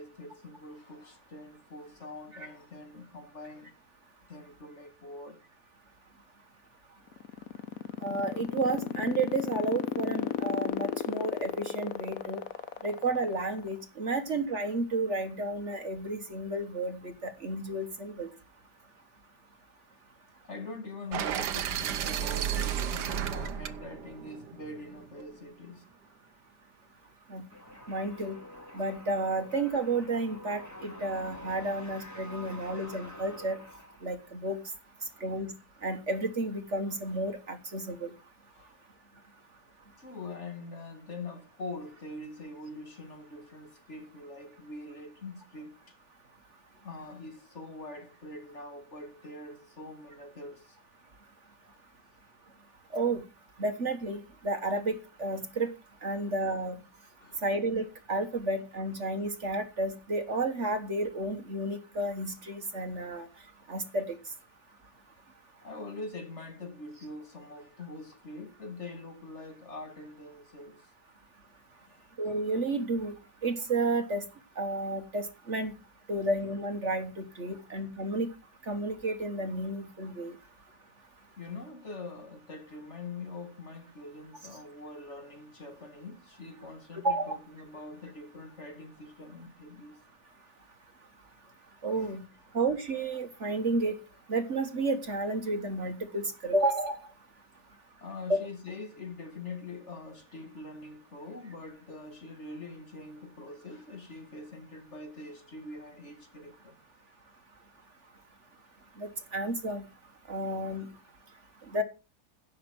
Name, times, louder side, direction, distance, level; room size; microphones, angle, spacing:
voice 1, 0.0-3.7 4.3-5.4 20.4-25.8 35.0-35.2 38.6-38.8 40.0-46.0 46.8-50.8 51.7-51.8 57.2-57.4 63.8-63.9 64.7-65.2 65.6-70.9 71.8-72.1 77.5-77.7 81.4-90.0 92.0-92.2 98.0-106.8, left 2 dB, 40° left, 1.8 m, -44 dB
sound 1, 7.1-13.7, left 9 dB, 60° left, 1.1 m, -32 dB
voice 2, 8.0-12.4 12.8-18.3 27.3-27.4 27.9-28.4 28.7-33.6 34.0-34.6 35.2-35.5 35.8-38.1 52.9-53.2 53.6-55.7 56.0-56.8 57.4-63.3 63.7-64.2 72.2-73.1 73.4-74.2 74.6-75.7 76.1-78.3 78.7-80.3 87.0-87.4 91.8-92.2 92.5-94.0 94.3-97.0 98.3-98.4 109.0-109.8 110.3-110.9 111.7-111.8, right 2 dB, 45° right, 1.6 m, -31 dB
sound 2, 21.1-25.2, right 9 dB, 70° right, 1.5 m, -33 dB
sound 3, 27.5-34.3, left 1 dB, 10° left, 2.9 m, -47 dB
16.5 x 6.7 x 6.1 m
omnidirectional pair, 1.9 m